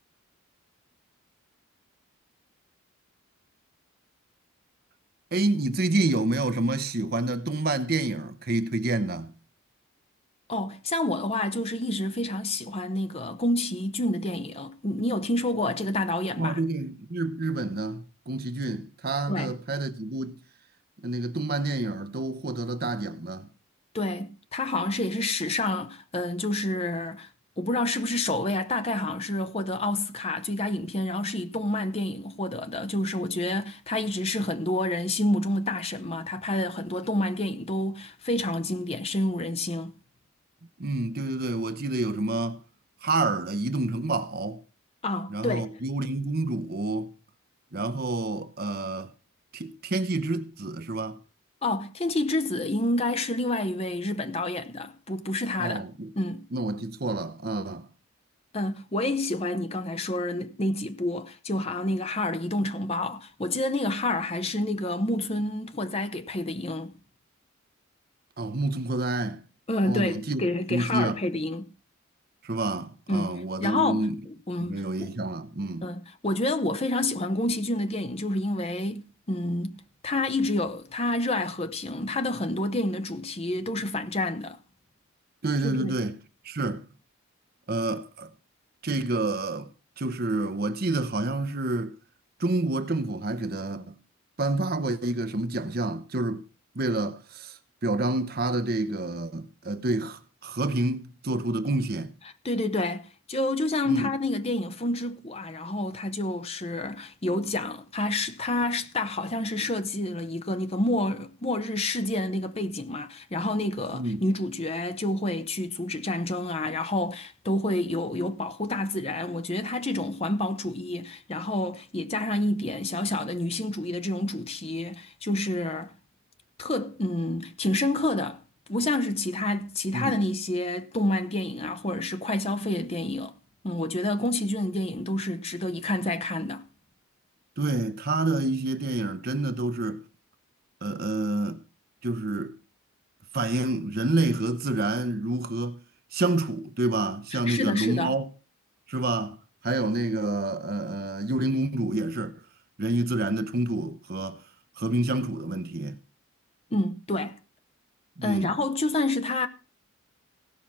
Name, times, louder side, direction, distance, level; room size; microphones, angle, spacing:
voice 1, 5.3-9.3 16.4-20.4 21.0-23.5 40.8-42.6 43.0-44.6 45.3-47.1 47.7-49.1 49.5-51.2 55.6-56.1 56.5-57.9 68.4-69.4 69.8-70.4 70.7-71.2 72.4-74.2 74.6-75.9 85.4-86.2 86.4-86.9 87.7-88.3 88.8-89.7 90.0-92.0 92.4-93.9 94.4-96.5 96.7-102.1 103.9-104.1 113.9-114.2 129.9-130.2 137.6-140.0 140.8-141.6 142.0-142.6 143.3-145.8 146.1-148.3 148.9-149.4 149.6-152.3 152.8-154.4 154.8-156.0 158.2-158.6, right 2 dB, 45° right, 0.9 m, -28 dB
voice 2, 10.5-16.6 19.3-19.5 23.9-27.3 27.6-39.9 45.0-45.7 51.6-55.8 56.2-56.5 58.5-66.9 69.7-71.7 73.1-75.1 75.8-84.6 85.6-86.0 102.4-125.9 126.6-128.4 128.7-133.3 133.6-136.6 147.3-148.1 156.7-157.4 158.2-159.5, left 1 dB, 30° left, 0.8 m, -28 dB
16.5 x 5.8 x 6.0 m
head